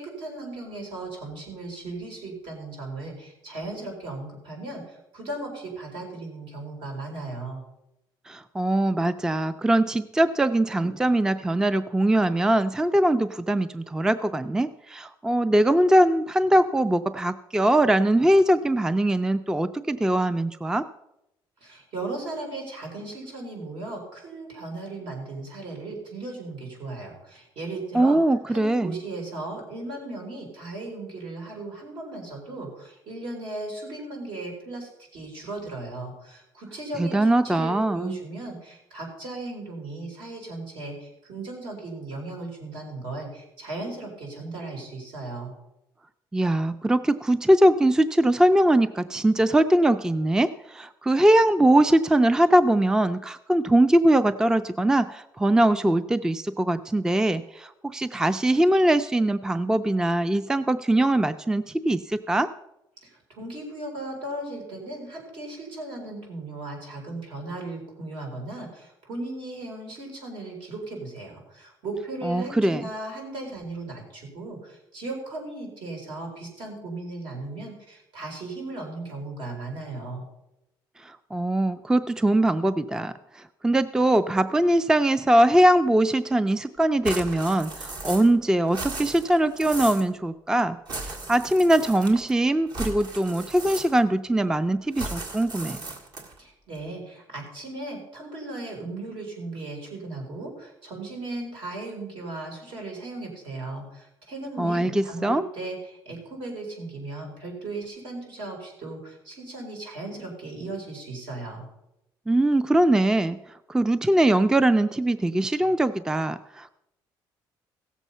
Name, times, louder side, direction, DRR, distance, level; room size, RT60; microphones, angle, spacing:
voice 1, 0.0-7.6 21.6-28.2 28.5-45.5 63.0-80.3 96.4-111.7, right 2 dB, 70° right, 0 dB, 4.5 m, -36 dB
voice 2, 8.3-20.9 27.9-29.0 37.0-38.2 46.3-62.5 72.2-72.8 81.1-83.1 83.6-90.8 91.3-95.8 104.6-105.4 112.3-113.4 113.7-116.7, right 1 dB, 5° right, 13 dB, 0.4 m, -21 dB
sound 1, 87.0-88.4 88.6-90.1 90.9-92.3 92.7-94.2 94.9-96.4, right 2 dB, 55° right, 1.9 m, -36 dB
16.5 x 7.3 x 5.5 m, 0.87 s
cardioid pair, 125°, 9 cm